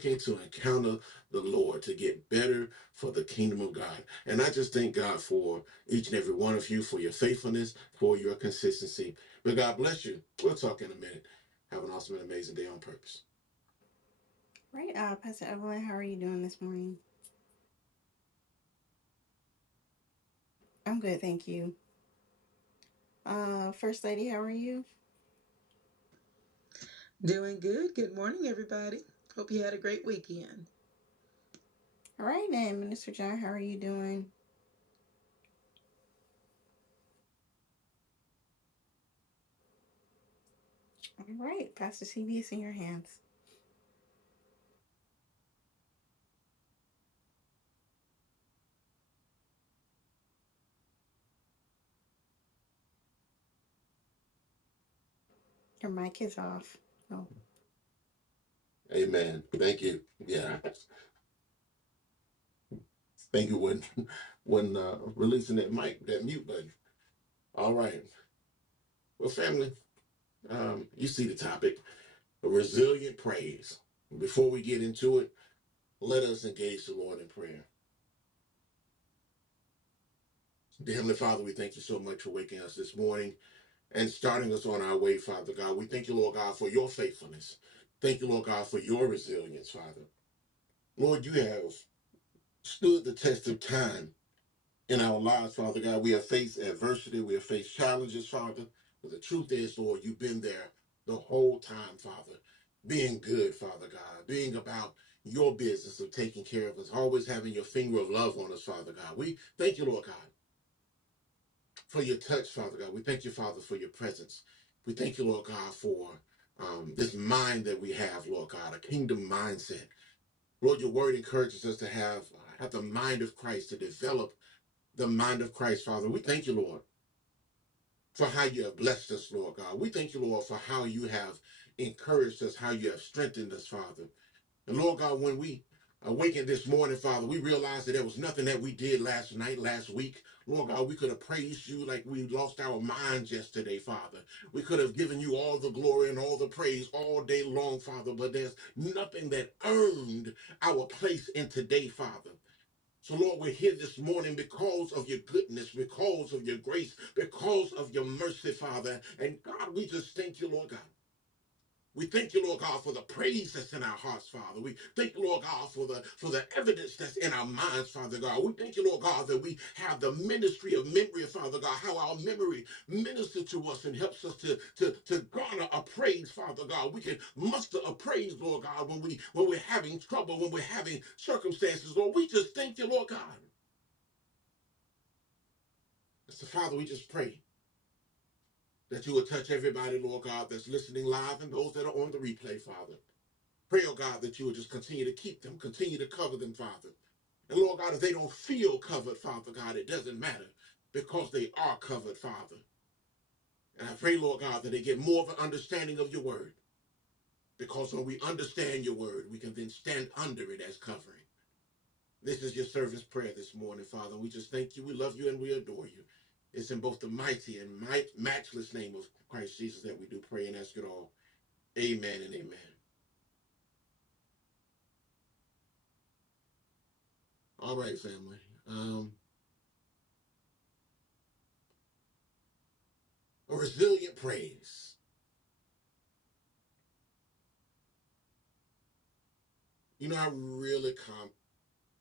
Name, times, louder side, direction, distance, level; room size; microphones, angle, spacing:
voice 1, 0.0-11.4 11.7-13.2 58.9-61.0 62.7-62.8 63.3-66.7 67.5-68.1 69.2-69.7 70.4-72.1 72.4-73.8 74.1-75.3 76.0-77.6 80.8-83.3 83.9-90.0 91.0-91.8 92.6-94.1 94.9-98.7 99.0-100.7 101.1-102.4 102.8-104.9 105.2-110.3 111.9-114.4 114.9-116.2 116.6-119.8 120.6-124.3 125.0-126.8 128.1-134.1 134.7-135.6 136.0-152.3 153.0-160.9 161.9-183.4 186.3-187.4 188.9-193.0 193.7-196.8 197.5-200.5 200.9-202.6 203.8-206.5 207.6-211.2 212.2-216.0 216.5-221.1 221.8-222.7 227.6-228.4 228.7-229.1 233.5-234.9 240.0-241.3, right 1 dB, 65° left, 1.1 m, -33 dB
voice 2, 14.7-17.0 20.9-21.7 23.2-24.9 32.2-34.3 41.0-43.2 43.5-43.6 55.8-56.8 57.1-57.3, left 2 dB, 45° left, 0.5 m, -36 dB
voice 3, 26.7-29.0 29.4-30.7, right 3 dB, 50° right, 0.4 m, -35 dB
3.0 x 2.2 x 2.3 m
head